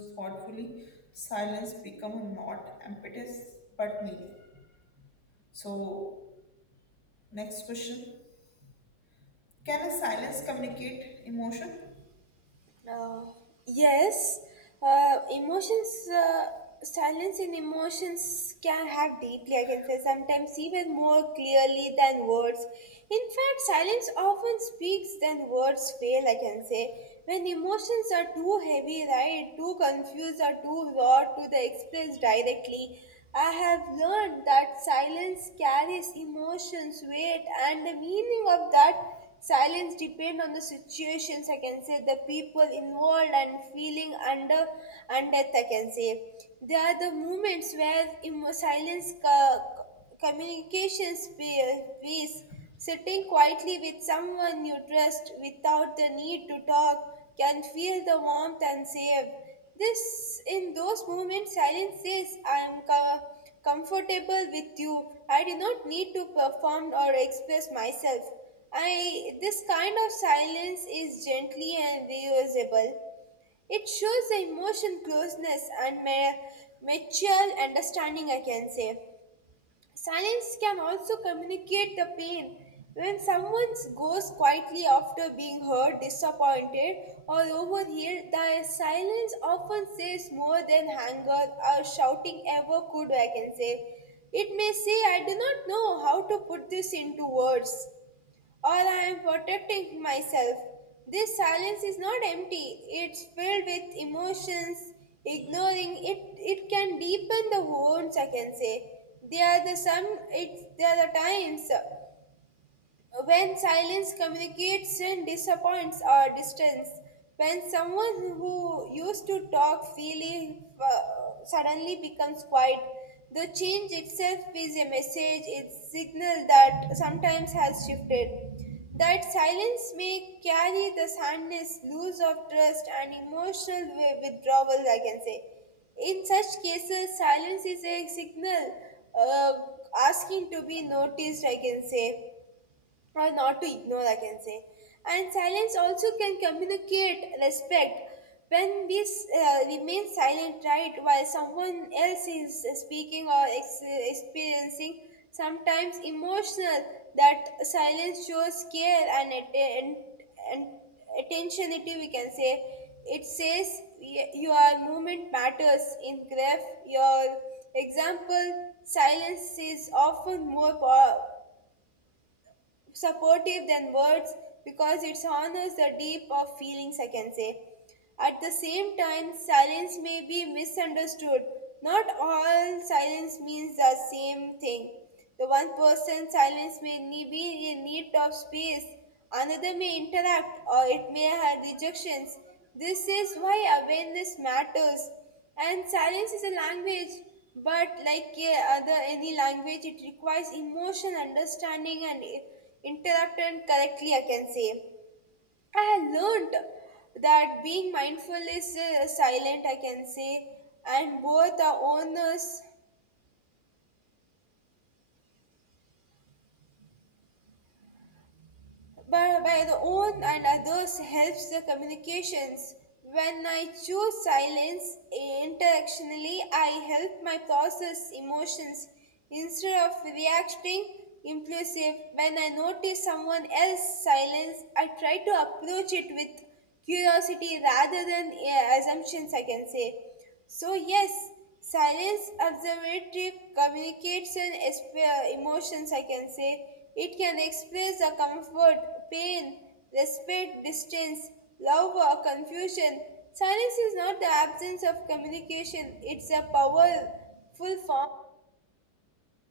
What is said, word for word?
thoughtfully, silence become not impetus but meaning. So, next question. Can a silence communicate emotion? Uh, yes, uh, emotions, uh, silence in emotions can have deeply, I can say, sometimes even more clearly than words. In fact, silence often speaks than words fail, I can say. When emotions are too heavy, right, too confused, or too raw to the express directly, I have learned that silence carries emotions, weight, and the meaning of that silence depend on the situations, I can say, the people involved and feeling under underneath, I can say. There are the moments where emo- silence co- communication space, sitting quietly with someone you trust without the need to talk can feel the warmth and safe. This in those moments, silence says, "I am co- comfortable with you. I do not need to perform or express myself." I this kind of silence is gently and reusable. It shows the emotion closeness and ma- mutual understanding, I can say. Silence can also communicate the pain. When someone goes quietly after being hurt, disappointed, or overheard, the silence often says more than anger or shouting ever could, I can say. It may say, I do not know how to put this into words, or I am protecting myself. This silence is not empty, it's filled with emotions. Ignoring it, it can deepen the wounds, I can say. There are the some it's there are the times when silence communicates and disappoints or distance, when someone who used to talk freely uh, suddenly becomes quiet, the change itself is a message, it's signal that sometimes has shifted. That silence may carry the sadness, lose of trust, and emotional wi- withdrawal, I can say. In such cases, silence is a signal uh, asking to be noticed, I can say, or not to ignore, I can say. And silence also can communicate respect. When we uh, remain silent, right, while someone else is speaking or ex- experiencing sometimes emotional, that silence shows care and, atten- and attentionity, we can say. It says y- your movement matters. In graph your example, silence is often more powerful supportive than words because it honors the deep of feelings, I can say. At the same time, silence may be misunderstood. Not all silence means the same thing. The one person silence may ne- be in need of space, another may interact, or it may have rejections. This is why awareness matters. And silence is a language, but like uh, other any language, it requires emotion, understanding, and uh, interaction correctly, I can say. I have learned that being mindful is uh, silent, I can say, and both the owners but by the own and others helps the communications. When I choose silence interactionally, I help my process emotions instead of reacting impulsive. When I notice someone else silence, I try to approach it with curiosity rather than uh, assumptions, I can say. So yes, silence observative communicates and esp- emotions, I can say. It can express the comfort, pain, respect, distance, love, or confusion. Silence is not the absence of communication, it's a powerful form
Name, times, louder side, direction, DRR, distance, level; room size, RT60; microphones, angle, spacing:
voice 1, 0.0-3.4 3.8-4.5 5.5-6.1 7.3-8.1 9.6-11.8, left 1 dB, 65° left, 1 dB, 6.8 m, -36 dB
voice 2, 12.8-13.3 13.7-14.3 14.8-16.5 16.8-18.3 18.6-26.9 27.3-32.9 33.3-39.0 39.5-46.2 46.6-49.6 50.2-52.3 52.8-57.0 57.4-59.3 59.8-60.1 60.5-63.2 63.6-68.2 68.7-73.0 73.7-79.0 80.0-87.0 87.3-93.8 94.3-97.7 98.6-100.6 101.1-104.7 105.2-108.8 109.2-110.5 110.8-111.9 113.1-116.9 117.4-122.8 123.3-135.4 136.0-139.6 139.9-142.2 143.1-144.6 145.0-147.9 148.5-155.0 155.4-156.9 157.1-160.0 160.4-160.7 161.1-162.6 163.0-163.7 164.0-167.4 167.7-168.6 168.9-171.2 172.9-174.3 174.7-177.6 178.2-181.5 181.8-184.9 185.4-188.8 189.3-192.3 192.7-195.0 195.6-197.2 197.5-202.4 202.8-204.8 205.7-206.7 207.1-210.4 210.8-212.5 219.1-222.6 223.0-224.8 225.1-228.8 229.3-230.9 231.2-236.3 236.9-239.9 240.5-241.1 241.7-246.6 247.0-248.8 249.1-249.6 249.9-251.2 251.6-253.0 253.4-257.1 257.6-258.1, right 4 dB, 35° right, 11 dB, 1.2 m, -27 dB
28.5 x 17.5 x 6.7 m, 0.90 s
omnidirectional pair, 1.9 m